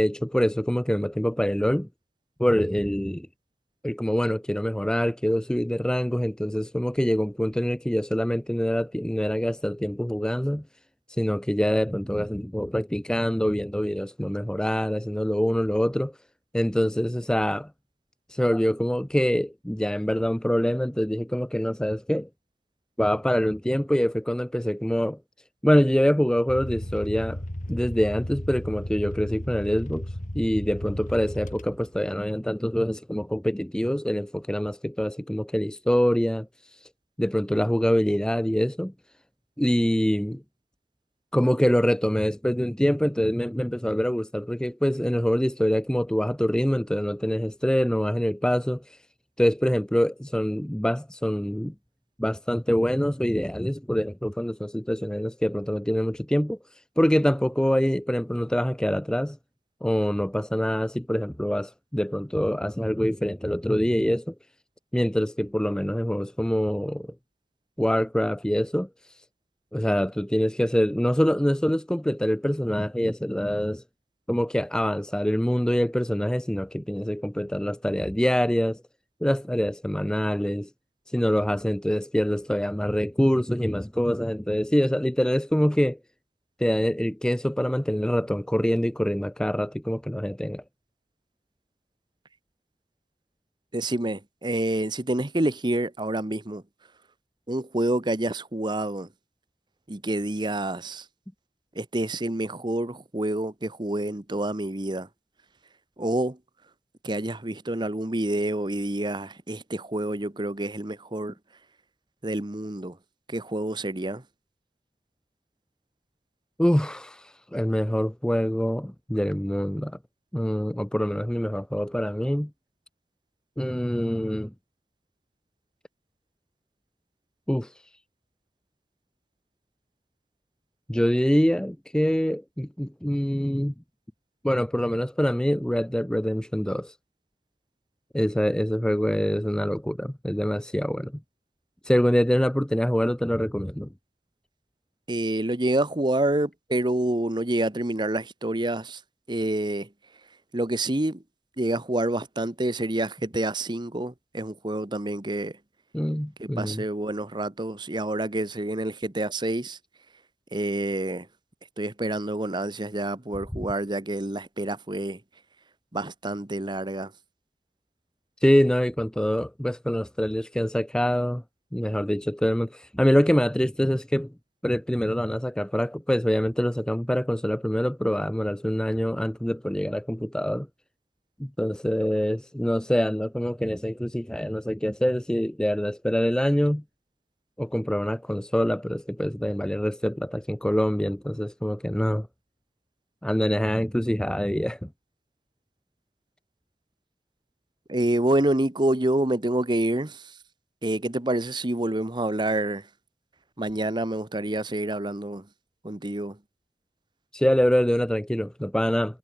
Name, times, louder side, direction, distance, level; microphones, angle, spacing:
voice 1, 0.0-1.9 2.4-3.3 3.8-10.6 11.1-16.1 16.5-17.7 18.3-22.3 23.0-25.2 25.6-27.4 27.7-30.1 30.3-36.9 37.2-38.9 39.6-40.4 41.3-49.0 49.4-51.7 52.2-56.6 57.0-59.4 59.8-64.3 64.9-67.1 67.8-68.9 69.7-73.8 74.3-78.8 79.2-80.7 81.1-86.0 86.6-90.6 116.6-120.0 120.3-122.5 123.6-124.5 127.5-127.7 130.9-133.7 134.4-136.9 138.1-141.1 141.8-143.9 155.9-156.8 168.4-171.4 171.7-174.3 174.6-180.7 181.4-186.8 187.6-192.3 193.2-194.9 207.3-209.2, equal, 5° left, 0.5 m, -25 dB
sound 1, 26.5-32.0, left 1 dB, 45° left, 2.4 m, -34 dB
voice 2, 93.7-96.6 97.5-99.1 99.9-101.0 101.7-105.1 106.0-106.4 107.0-111.3 112.2-113.0 113.3-114.2 145.1-149.0 149.3-149.9 150.5-151.2 151.6-155.5 156.4-159.8 160.5-161.3 161.8-165.2 165.9-167.1 197.9-200.4 200.8-202.9 203.6-205.5 205.8-206.4, right 1 dB, 25° right, 1.1 m, -27 dB
head